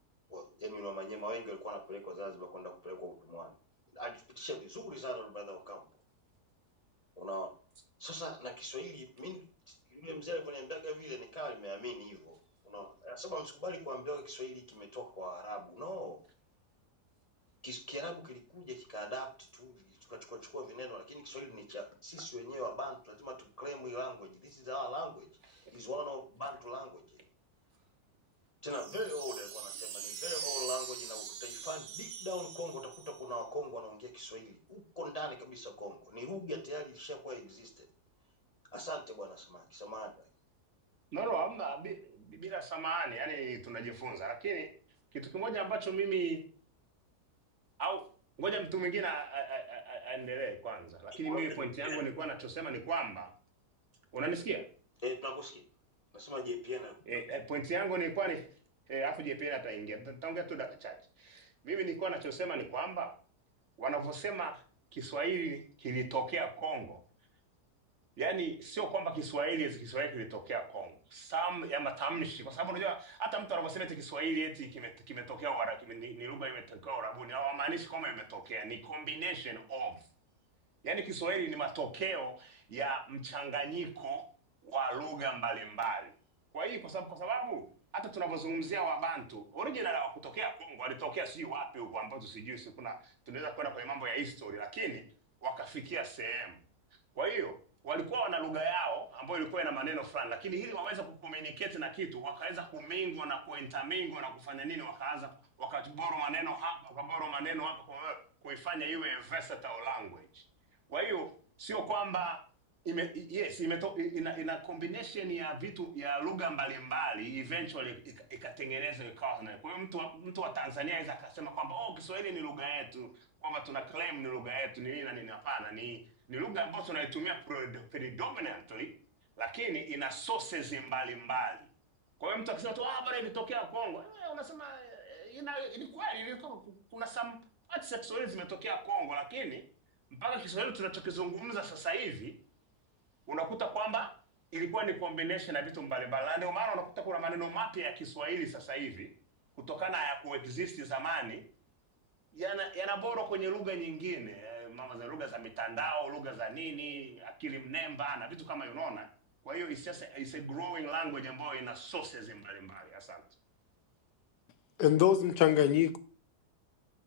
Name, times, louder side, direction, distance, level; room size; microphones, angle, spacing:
voice 1, 0.3-3.5 3.9-5.8 7.2-7.5 8.0-12.4 12.6-16.2 17.6-27.2 28.6-37.9 38.7-40.2 51.2-51.4 51.8-52.0 55.0-55.6 56.1-56.9 57.3-57.4, equal, 35° left, 0.6 m, -42 dB
sound 1, 28.7-33.4, right 9 dB, 80° right, 1.2 m, -43 dB
voice 2, 41.1-44.7 45.1-46.4 47.8-48.0 48.4-53.3 54.1-54.6 57.1-58.4 58.9-63.1 63.8-64.6 64.9-67.0 68.2-80.0 80.8-84.2 84.6-86.1 86.5-87.6 87.9-95.0 95.4-96.6 97.2-97.5 97.8-105.3 105.6-108.1 108.4-110.4 110.9-111.3 111.6-112.4 112.8-123.1 123.4-126.0 126.3-128.9 129.4-131.6 132.2-137.4 137.7-139.6 140.2-142.3 143.3-144.1 144.5-149.1 149.6-151.4 152.3-159.1 159.4-163.2, right 4 dB, 50° right, 1.0 m, -37 dB
voice 3, 164.8-166.0, left 11 dB, 85° left, 1.2 m, -24 dB
6.5 x 2.9 x 5.7 m
omnidirectional pair, 1.8 m